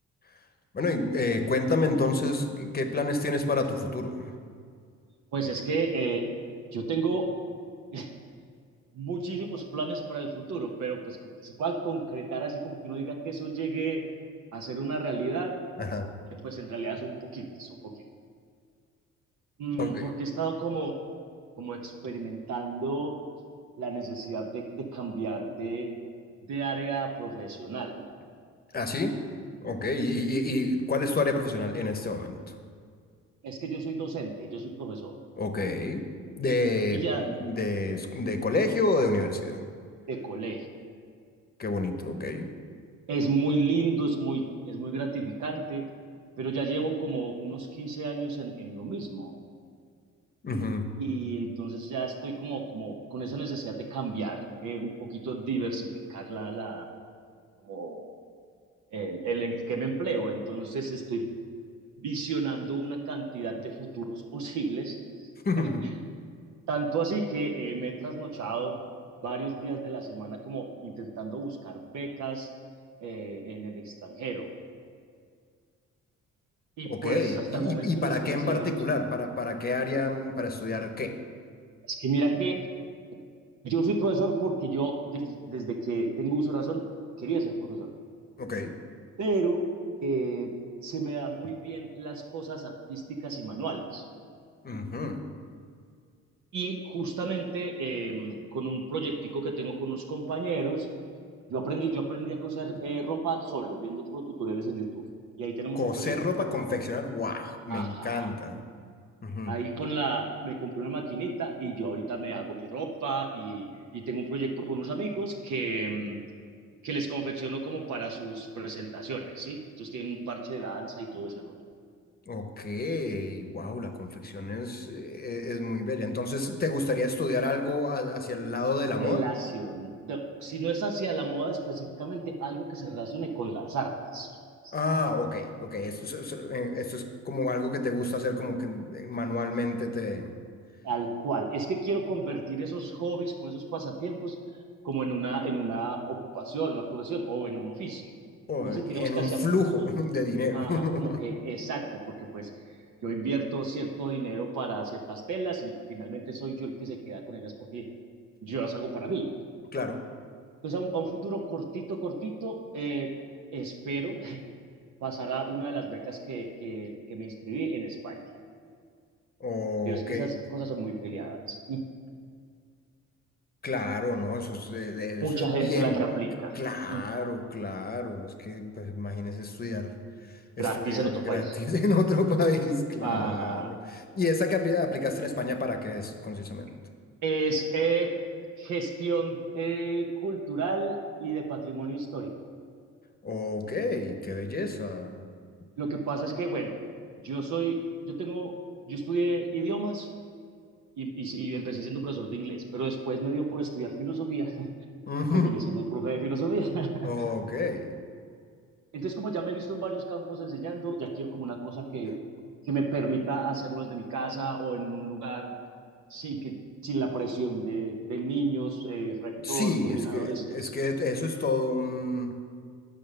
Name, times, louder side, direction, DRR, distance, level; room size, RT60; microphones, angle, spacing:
voice 1, 0.7-4.4 15.8-16.1 19.8-20.1 28.7-29.2 29.6-32.5 35.4-36.0 36.3-39.6 41.6-42.5 50.4-50.9 65.4-65.8 76.9-81.2 88.4-88.7 94.6-95.2 105.7-108.6 109.2-109.5 122.3-129.3 134.7-140.3 148.5-151.2 159.7-160.0 169.4-170.3 173.6-176.2 176.5-179.9 180.6-186.7 193.2-195.2 205.1-205.6 207.0-208.0 219.4-222.3, left 2 dB, 30° left, 6 dB, 0.9 m, -29 dB
voice 2, 5.3-6.2 6.7-7.3 7.9-8.1 8.9-14.0 14.5-15.5 16.4-18.0 19.6-20.9 21.6-23.1 23.8-26.0 26.5-28.0 33.4-35.1 36.9-37.2 40.1-40.8 43.1-45.9 46.4-49.3 51.0-56.9 57.6-58.0 58.9-61.3 62.0-65.0 65.6-65.7 66.7-68.8 69.2-72.5 73.0-74.5 76.8-78.7 81.9-82.7 83.6-86.8 87.2-87.9 89.2-89.6 90.0-90.5 90.8-94.0 96.5-100.9 101.5-105.1 105.4-106.5 107.7-108.4 109.5-113.7 113.9-116.2 116.8-121.5 129.0-134.3 134.6-134.7 140.8-144.4 144.8-148.1 148.6-149.4 149.7-149.9 150.5-152.5 153.0-157.8 158.4-159.3 160.6-163.1 163.5-164.4 165.0-168.2 169.8-171.8 174.3-174.4 175.2-176.6 176.9-177.0 180.6-181.5 183.0-183.7 187.2-188.1 188.6-192.3 195.8-196.7 197.2-197.8 198.0-198.5 198.9-200.1 201.0-204.7 205.3-207.1 208.9-212.2 212.6-215.5 216.1-216.6 216.8-220.7, right 4 dB, 70° right, 1 dB, 0.9 m, -32 dB
9.1 x 5.1 x 6.6 m, 2.1 s
cardioid pair, 90°, 30 cm